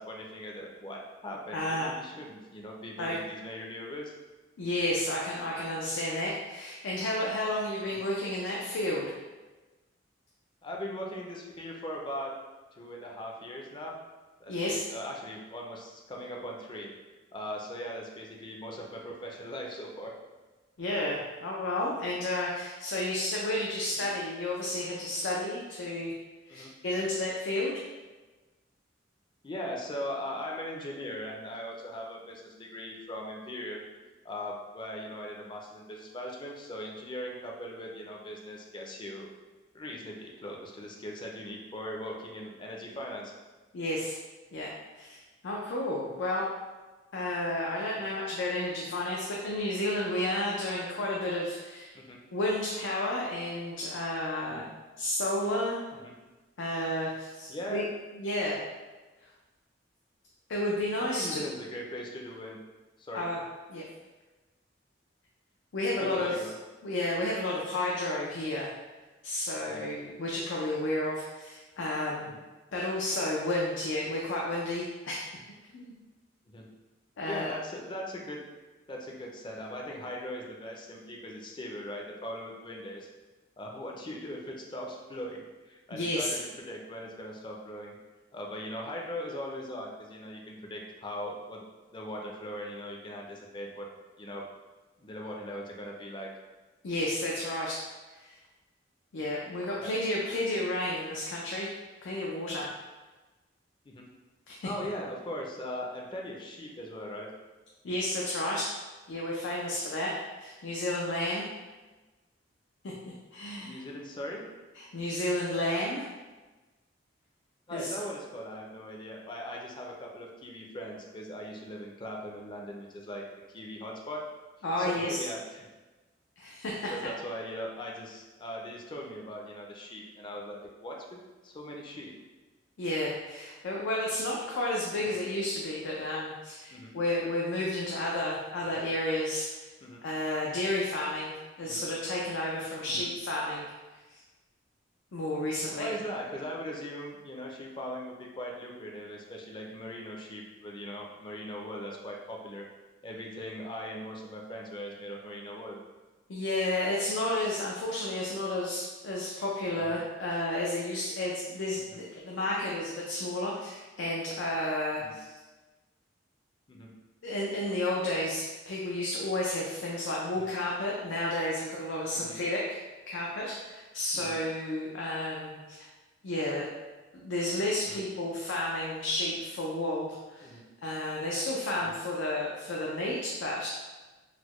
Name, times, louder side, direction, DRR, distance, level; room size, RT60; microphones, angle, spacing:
voice 1, 0.0-4.1 7.8-8.0 10.6-12.3 12.7-14.0 14.4-16.9 17.3-20.1 23.9-24.1 26.5-26.7 29.4-33.8 34.2-39.3 39.7-43.3 51.9-52.2 54.4-54.6 56.0-56.1 57.5-57.9 61.1-62.6 63.0-63.3 66.0-66.5 69.6-69.8 72.2-72.4 76.5-76.6 77.2-78.4 78.9-83.1 83.6-87.9 88.3-91.6 91.9-93.9 94.2-94.4 95.0-96.3 99.8-99.9 103.8-104.0 104.6-107.3 113.6-114.5 117.7-123.2 123.5-124.2 124.8-125.6 126.9-132.1 136.7-136.9 139.8-140.0 141.6-141.8 142.9-143.1 145.8-152.6 153.0-155.8 159.8-159.9 161.7-162.0 165.0-165.1 166.7-166.9 170.4-170.5 172.1-172.4 174.1-174.4 177.9-178.0 180.4-180.6 181.8-182.0, equal, 25° left, 0 dB, 0.4 m, -40 dB
voice 2, 1.5-1.9 3.0-3.2 4.6-9.1 14.5-14.9 20.8-26.1 26.5-27.8 43.7-44.2 44.5-45.2 45.4-46.5 47.1-51.9 52.3-54.7 55.0-55.8 56.6-57.9 58.1-58.6 60.5-61.4 63.1-63.4 63.7-63.8 65.7-66.4 66.8-68.7 69.2-72.3 72.7-75.4 75.7-76.0 77.2-77.5 85.9-86.4 96.8-97.8 98.1-98.4 99.1-101.7 102.0-102.7 104.5-104.7 107.8-108.7 109.1-111.5 112.8-112.9 113.3-113.8 114.8-116.1 117.7-117.9 124.6-125.3 126.4-126.9 132.8-139.5 140.0-143.6 145.1-145.9 156.3-165.4 167.2-172.8 173.1-175.9 176.2-176.7 177.1-180.5 180.8-183.7, left 1 dB, 85° left, -3 dB, 0.5 m, -32 dB
3.9 x 2.1 x 3.0 m, 1.2 s
head